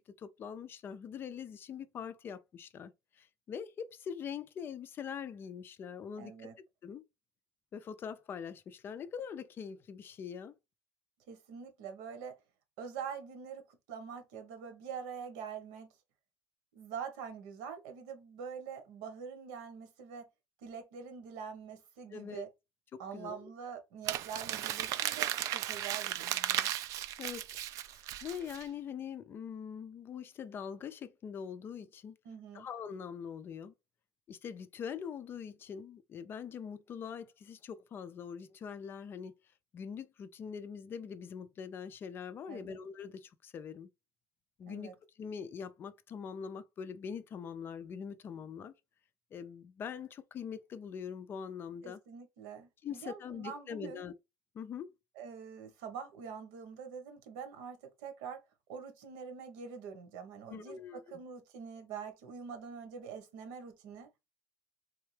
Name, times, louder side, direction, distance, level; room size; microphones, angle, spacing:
voice 1, 0.0-6.5 6.8-7.0 7.7-10.5 22.1-22.5 22.9-23.5 27.2-27.6 27.9-32.2 32.5-33.7 34.3-39.4 39.7-43.9 44.6-48.7 49.3-52.0 52.8-54.1 54.5-54.9 60.5-61.2, left 7 dB, 30° left, 0.4 m, -43 dB
voice 2, 6.2-6.6 11.3-12.4 12.8-15.9 16.7-20.3 20.6-22.5 23.0-26.7 32.2-32.7 42.5-42.8 44.7-44.9 51.8-54.0 55.2-58.4 58.7-64.1, right 7 dB, 80° right, 1.2 m, -45 dB
Crumpling crinkling, 24.1-28.6, right 12 dB, 50° right, 0.4 m, -35 dB
3.6 x 3.3 x 3.2 m
cardioid pair, 140°, 7 cm